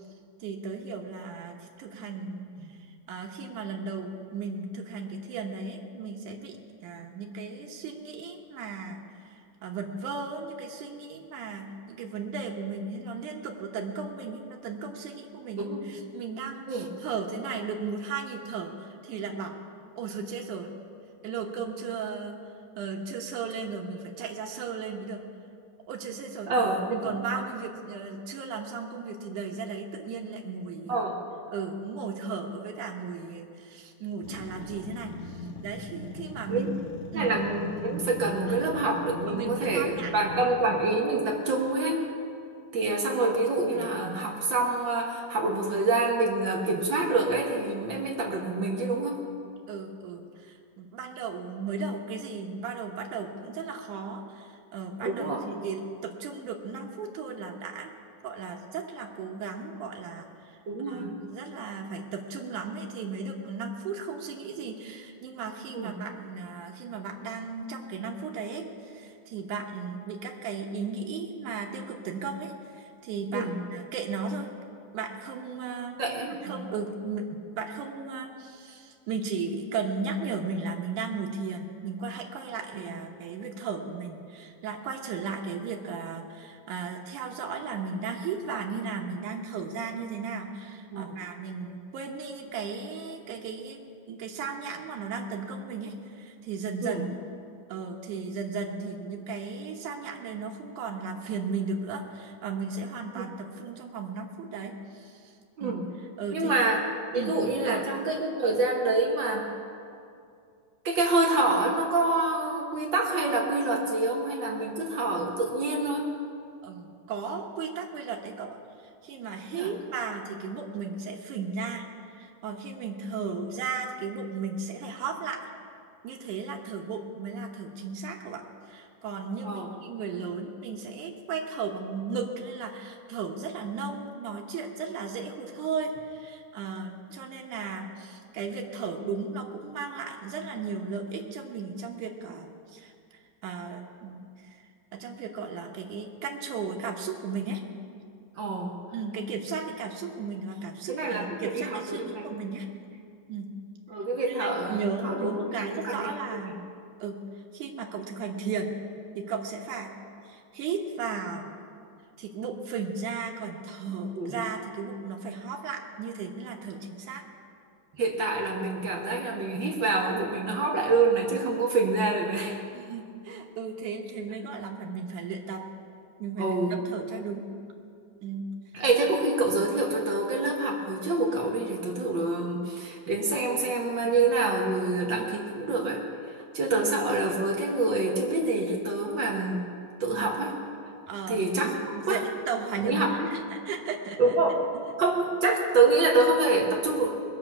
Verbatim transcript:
thì tớ hiểu là thực hành à, khi mà lần đầu mình thực hành cái thiền đấy, mình sẽ bị à, những cái suy nghĩ mà à, vẩn vơ, những cái suy nghĩ mà những cái vấn đề của mình ấy, nó liên tục nó tấn công mình, nó tấn công suy nghĩ của mình ấy. Mình đang thở thế này được một hai nhịp thở thì lại bảo ôi thôi chết rồi, cái nồi cơm chưa uh, chưa sơ lên rồi, mình phải chạy ra sơ lên mới được. Ôi chết chết rồi, ờ. mình còn bao nhiêu việc uh, chưa làm xong công việc thì đẩy ra đấy, tự nhiên lại ngồi ờ. ừ, ngồi thở với cả ngồi ngồi chả làm gì thế này. Đấy, khi, khi mà mình này là mình phải cần một cái lớp học để mình, mình có thể toàn tâm toàn ý mình tập trung ấy. Thì xong rồi ví dụ như là học xong học được một thời gian mình kiểm soát được ấy thì mình mới, mới tập được một mình chứ, đúng không? Ừ, ừ. Ban đầu mới đầu cái gì ban đầu bắt đầu cũng rất là khó. Ờ, ban đầu thì tập trung được năm phút thôi là đã gọi là rất là cố gắng, gọi là uh, rất là phải tập trung lắm ấy thì mới được năm phút không suy nghĩ gì. Nhưng mà khi mà bạn uh, khi mà bạn đang trong cái năm phút đấy ấy, thì bạn bị các cái ý nghĩ mà tiêu cực tấn công ấy thì bạn ừ. kệ nó thôi, bạn không uh, không ừ, bạn không uh, mình chỉ cần nhắc nhở mình là mình đang ngồi thiền, mình quay hãy quay lại để, cái việc thở của mình, lại quay trở lại cái việc uh, uh, theo dõi là mình đang hít vào như nào, mình đang thở ra như thế nào, ừ. uh, mà mình quên đi cái cái cái cái sao nhãng mà nó đang tấn công mình ấy, thì dần dần ừ. Ờ, thì dần dần thì những cái sao nhãng đấy nó không còn làm phiền mình được nữa, và mình sẽ hoàn toàn tập trung trong vòng năm phút đấy. Ừ. Ừ, nhưng thì... mà ví dụ như là trong cái thời gian đấy mà cái cái hơi thở nó có quy tắc hay là quy luật gì không, hay là mình cứ thở tự nhiên thôi? Ừ, có quy tắc quy luật đấy cậu. Khi mà hít vào thì cái bụng mình sẽ phình ra, còn khi mình thở ra thì cái bụng mình sẽ phải hóp lại. Như thế là thở bụng mới là thở chính xác các bạn. Còn như mình khi người lớn mình sẽ quen thở bằng ngực nên là thở rất là nông, nói chuyện rất là dễ hụt hơi, à, cho nên là cái việc thở đúng nó cũng mang lại rất là nhiều lợi ích cho mình trong việc à, trong việc gọi là cái, cái control cái cảm xúc của mình ấy. Ồ. Ừ, cái kiểm soát cái cảm xúc của mình và cảm xúc này là kiểm soát cái suy nghĩ của mình ấy. Ừ. Ừ, cái việc thở nhớ thở đúng một cái rất rõ là ừ, khi mà cậu thực hành thiền thì cậu sẽ phải hít vào thì bụng phình ra, còn thở ra thì cái bụng nó phải hóp lại, như thế mới là thở chính xác. Hiện tại là mình cảm giác là mình hít vào bụng mình nó hóp lại luôn này, chứ không có phình ra được này. Ừ, thế thế mới gọi là phải mình phải luyện tập, mình phải luyện tập thở cho đúng. Ừ. Ê, thế có khi cậu giới thiệu cho tớ cái lớp học hồi trước của cậu đi để tớ thử được đến xem xem như thế nào rồi đăng ký cũng được ấy. Chứ tớ sợ là với cái người chưa biết gì thì tớ mà tự học ấy ờ, thì chắc dễ tàu hỏa nhập học. Đúng không? Không, chắc tớ nghĩ là tớ không thể tập trung được.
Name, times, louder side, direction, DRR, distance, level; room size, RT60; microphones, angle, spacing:
voice 1, 0.4-19.5 20.0-20.7 21.2-22.4 22.8-25.2 25.9-26.5 26.9-31.0 31.5-36.7 37.1-37.3 38.5-38.7 39.3-40.2 49.7-57.9 58.2-60.6 60.9-74.5 74.9-76.0 76.4-93.8 94.1-97.2 97.7-105.3 105.6-105.8 106.2-106.5 107.1-107.8 116.6-125.5 126.0-147.6 148.9-152.7 153.3-153.5 154.3-156.6 157.0-157.2 157.5-158.7 159.2-161.5 162.2-167.2 172.7-175.7 176.2-177.5 178.2-178.5 184.0-184.2 184.8-184.9 190.1-190.4 191.1-191.4 191.9-194.4, right 5 dB, 75° right, 1 dB, 2.4 m, -35 dB
voice 2, 15.6-15.9 16.7-16.9 26.5-27.1 30.9-31.1 36.5-36.7 37.1-42.0 42.7-49.2 55.0-55.4 60.7-61.2 65.7-65.9 73.3-73.6 76.0-76.6 82.7-82.8 90.9-91.2 96.8-97.0 103.1-103.2 105.6-105.8 106.3-106.8 107.1-109.5 110.8-116.1 119.5-119.7 129.4-129.7 148.4-148.8 150.9-152.2 153.9-156.1 164.2-164.4 168.0-172.6 176.4-176.7 178.7-189.6 190.0-190.5 191.3-191.7 192.1-192.2 192.8-193.3 194.2-194.5 195.0-197.1, right 3 dB, 55° right, 0 dB, 1.3 m, -26 dB
sound 1, 34.2-41.0, left 2 dB, 70° left, 2.5 m, -40 dB
21.0 x 7.7 x 5.9 m, 2.4 s
omnidirectional pair, 3.6 m